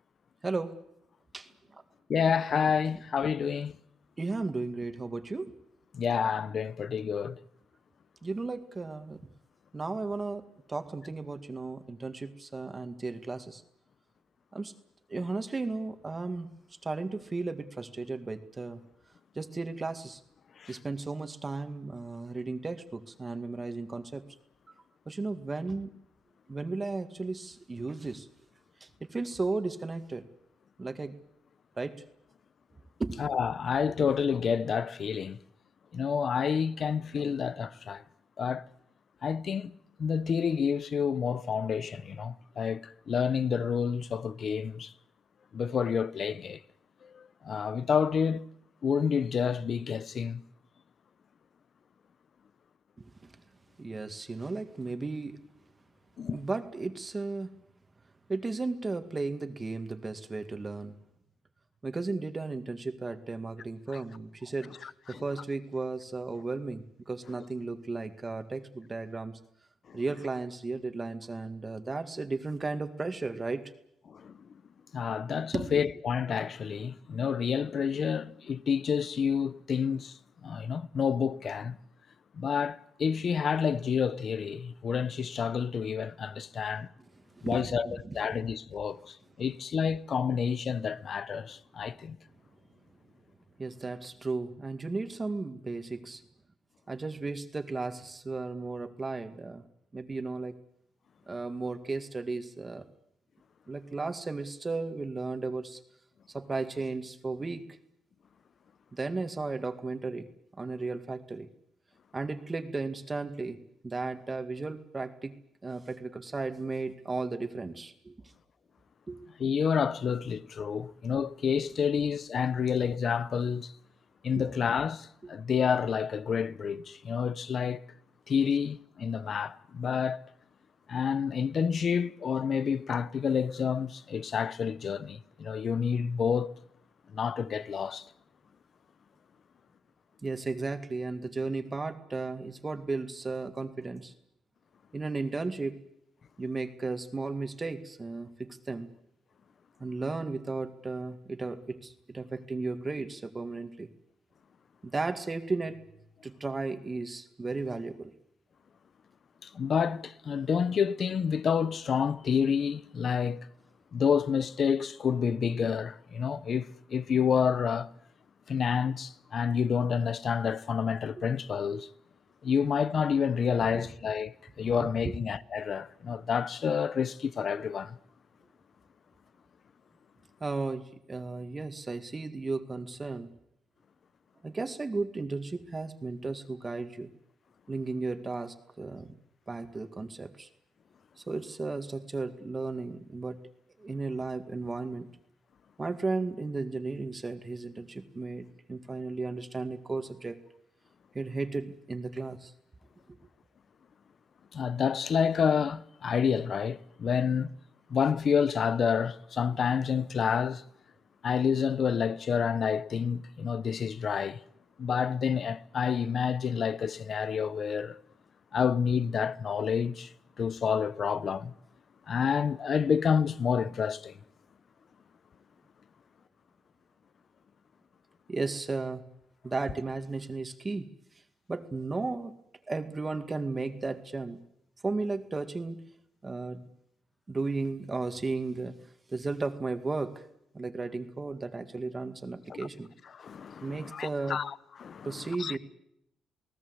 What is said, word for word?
Hello. Yeah, hi. How are you doing? Yeah, I'm doing great. How about you? Yeah, I'm doing pretty good. You know, like uh, now I wanna talk something about you know internships uh, and theory classes. I'm st- honestly, you know, I'm starting to feel a bit frustrated with uh, just theory classes. We spend so much time uh, reading textbooks and memorizing concepts, but you know, when when will I actually s- use this? It feels so disconnected. Like I, right? Uh, I totally get that feeling. You know, I can feel that abstract, but I think the theory gives you more foundation, you know, like learning the rules of a games before you're playing it. Uh, without it, wouldn't it just be guessing? Yes, you know, like maybe, but it's uh, it isn't uh, playing the game the best way to learn. My cousin did an internship at a marketing firm. She said the first week was uh, overwhelming because nothing looked like uh, textbook diagrams, real clients, real deadlines, and uh, that's a different kind of pressure, right? Uh, that's a fair point, actually. You know, real pressure it teaches you things uh, you know no book can. But if she had like zero theory, wouldn't she struggle to even understand why certain strategies works? It's like combination that matters, I think. Yes, that's true. And you need some basics. I just wish the classes were more applied. Uh, maybe, you know, like uh, more case studies. Uh, like last semester, we learned about s- supply chains for a week. Then I saw a documentary on a real factory. And it clicked instantly. That uh, visual practic- uh, practical side made all the difference. You're absolutely true. You know, case studies and real examples in the class, they are like a great bridge. You know, it's like theory in the map, but an internship or maybe practical exams, it's actually journey. You know, you need both not to get lost. Yes, exactly. And the journey part uh, is what builds uh, confidence. In an internship, you make uh, small mistakes, uh, fix them, and learn without uh, it, uh, it's, it affecting your grades uh, permanently. That safety net to try is very valuable. But uh, don't you think without strong theory, like those mistakes could be bigger? You know, if if you are uh, finance and you don't understand that fundamental principles, you might not even realize like you are making an error. You know, that's uh, risky for everyone. Oh, y- uh, yes, I see your concern. I guess a good internship has mentors who guide you, linking your task uh, back to the concepts. So it's uh, structured learning, but in a live environment. My friend in the engineering said his internship made him finally understand a core subject he'd hated in the class. Uh, that's like a ideal, right? When one fuels other. Sometimes in class, I listen to a lecture and I think, you know, this is dry. But then I I imagine like a scenario where I would need that knowledge to solve a problem, and it becomes more interesting. Yes, uh, that imagination is key, but not everyone can make that jump. For me, like touching, uh, doing, or seeing uh, the result of my work, like writing code that actually runs an application, makes the proceed it.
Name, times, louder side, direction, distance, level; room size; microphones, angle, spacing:
voice 1, 0.4-0.7 1.3-1.8 4.2-5.5 8.2-9.2 9.7-13.6 14.5-14.7 15.1-16.5 16.8-18.8 19.4-20.2 20.7-24.2 25.1-25.9 26.5-28.3 28.8-30.2 30.8-31.1 31.8-31.9 33.0-33.3 53.0-53.3 53.8-55.4 56.3-57.5 58.3-61.0 61.8-69.4 69.9-73.6 75.5-75.8 87.4-88.2 93.6-96.2 96.9-99.6 99.9-100.6 101.3-102.8 103.7-105.8 106.3-107.7 108.9-110.3 110.5-111.5 112.1-115.3 115.6-118.1 119.1-119.3 124.4-124.5 125.2-125.3 140.2-144.1 144.9-145.8 146.4-148.9 149.8-153.9 154.8-155.8 156.2-158.1 171.2-171.3 173.6-173.8 174.8-175.1 180.4-183.3 184.4-187.1 187.7-189.1 189.5-190.5 191.2-193.4 193.8-195.1 195.8-200.4 201.1-202.5 203.1-203.2 228.3-229.0 229.4-230.9 231.5-232.3 232.7-234.4 234.8-235.8 236.2-236.7 237.3-238.8 239.1-240.2 240.5-242.9 243.6-244.4 245.0-245.6, right 3 dB, 25° right, 2.1 m, -35 dB
voice 2, 2.1-3.8 5.9-7.4 20.6-20.7 33.2-35.4 35.9-38.0 38.4-38.7 39.2-39.7 40.0-44.9 45.5-46.6 47.0-48.5 48.8-50.4 56.2-56.4 65.1-65.2 69.9-70.0 74.1-74.3 74.9-80.2 80.4-81.8 82.4-86.9 87.4-87.9 88.1-92.2 119.4-123.7 124.2-127.8 128.3-130.2 130.9-136.5 137.1-138.1 159.4-163.5 163.9-167.9 168.5-171.9 172.4-178.0 204.5-207.5 207.9-210.6 211.2-214.4 214.8-218.0 218.5-220.1 220.4-221.5 222.1-224.1 242.5-242.6 243.1-245.1 245.4-245.6, left 7 dB, 50° left, 0.9 m, -29 dB
28.5 x 18.5 x 8.1 m
cardioid pair, 90°, 0 cm